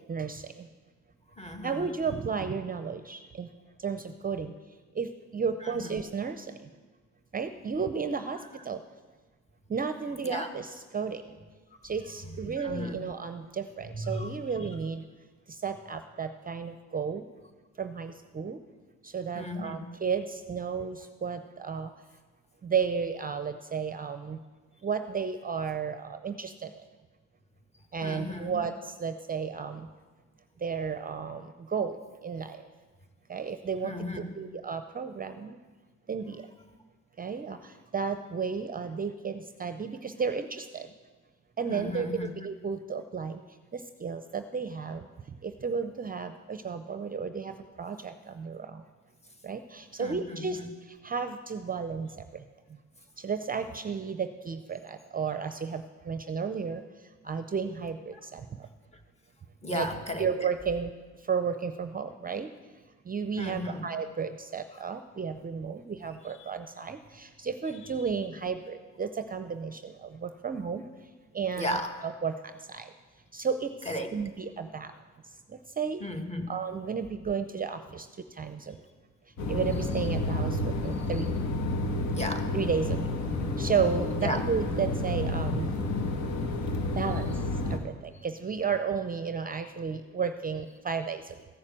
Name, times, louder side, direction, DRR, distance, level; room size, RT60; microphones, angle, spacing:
voice 1, 0.1-0.7 1.6-3.5 3.8-4.5 4.9-6.7 7.3-8.8 9.7-11.3 11.8-15.0 15.5-17.3 17.8-18.6 19.0-21.9 22.6-24.4 24.8-26.7 27.9-29.9 30.6-32.6 33.3-35.6 36.1-36.5 37.2-40.9 41.6-43.4 43.7-48.8 49.4-52.4 52.7-52.8 53.2-58.7 59.7-59.9 60.2-60.9 61.2-62.5 63.0-72.9 73.3-74.9 75.3-76.1 76.5-78.9 79.5-81.3 82.5-83.1 83.6-85.7 86.9-91.4, right 6 dB, 30° right, 9 dB, 0.6 m, -33 dB
voice 2, 1.4-1.8 5.6-5.9 10.2-10.5 12.2-13.0 13.9-14.7 19.3-19.8 28.0-28.6 33.8-34.3 41.7-42.3 50.0-50.6 59.6-60.3 63.4-63.8 64.7-64.8 71.6-71.9 73.8-74.1 76.0-76.5 82.1-82.5 84.2-84.4, left 1 dB, 20° left, 5 dB, 1.5 m, -35 dB
sound 1, 79.4-87.8, left 2 dB, 70° left, 1.4 m, -30 dB
14.5 x 6.6 x 7.4 m, 1.4 s
cardioid pair, 90°, 30 cm